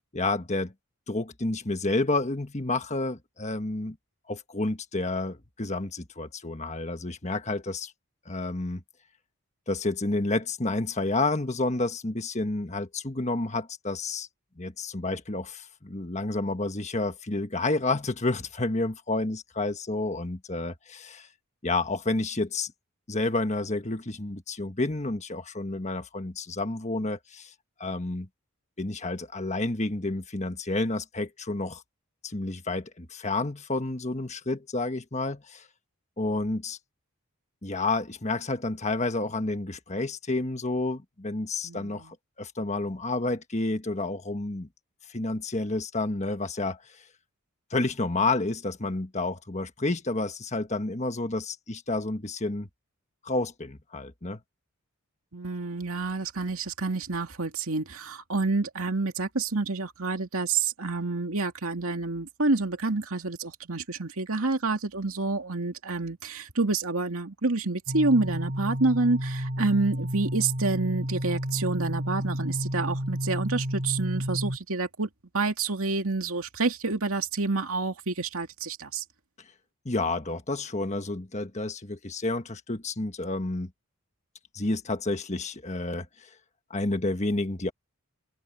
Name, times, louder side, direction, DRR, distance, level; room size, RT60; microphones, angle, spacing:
voice 1, 0.1-0.7 1.1-4.0 4.3-7.9 8.2-8.8 9.7-14.3 14.6-21.3 21.6-22.7 23.1-27.5 27.8-28.3 28.8-31.8 32.2-35.7 36.2-36.8 37.6-44.7 45.1-47.0 47.7-52.7 53.2-54.4 79.8-83.7 84.5-86.3 86.7-87.7, left 2 dB, 30° left, 1.5 m, -30 dB
voice 2, 41.6-42.1 55.3-75.1 75.3-79.0, right 3 dB, 70° right, 2.4 m, -28 dB
sound 1, 67.9-74.6, equal, 45° right, 4.9 m, -31 dB
open air
head